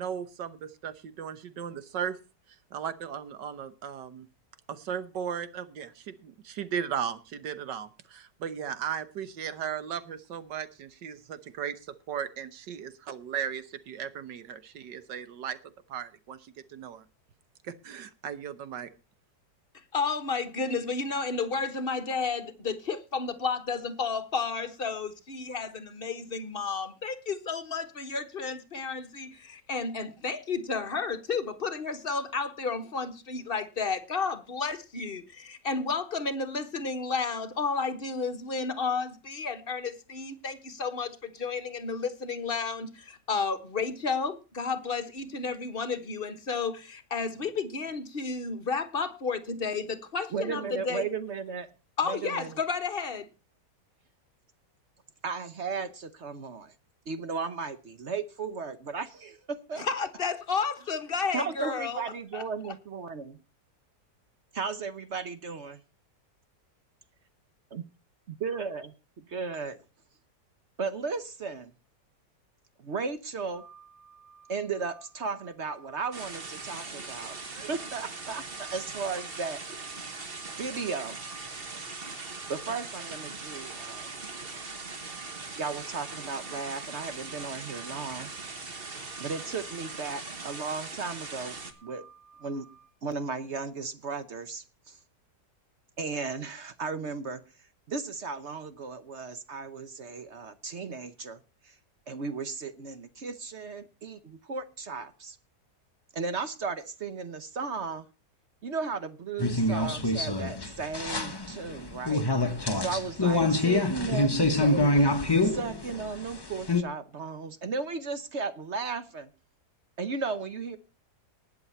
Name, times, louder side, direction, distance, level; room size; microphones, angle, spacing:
voice 1, 0.0-2.2 2.7-4.3 4.7-11.8 12.1-15.6 15.9-17.0 17.6-18.9, right 8 dB, 80° right, 1.7 m, -36 dB
voice 2, 19.9-51.1 52.0-53.3 59.8-62.0 62.3-62.7, left 4 dB, 35° left, 1.2 m, -32 dB
voice 3, 50.3-51.7 52.0-52.6 55.2-56.7 57.1-59.8 61.3-63.4 64.5-65.8 67.7-67.8 68.3-69.8 70.8-71.7 72.8-73.6 74.5-79.6 80.6-81.2 82.5-84.2 85.6-88.3 89.2-91.6 91.8-92.0 92.4-92.7 93.0-95.0 96.0-97.4 97.9-101.7 102.1-105.4 106.1-108.0 108.6-119.3 120.0-120.8, right 4 dB, 50° right, 0.9 m, -35 dB
sound 1, 73.5-92.9, right 6 dB, 20° right, 7.2 m, -54 dB
sound 2, 76.1-91.7, right 3 dB, 35° right, 1.5 m, -40 dB
sound 3, 109.4-116.8, left 2 dB, 20° left, 0.8 m, -26 dB
19.5 x 7.2 x 4.4 m
omnidirectional pair, 1.9 m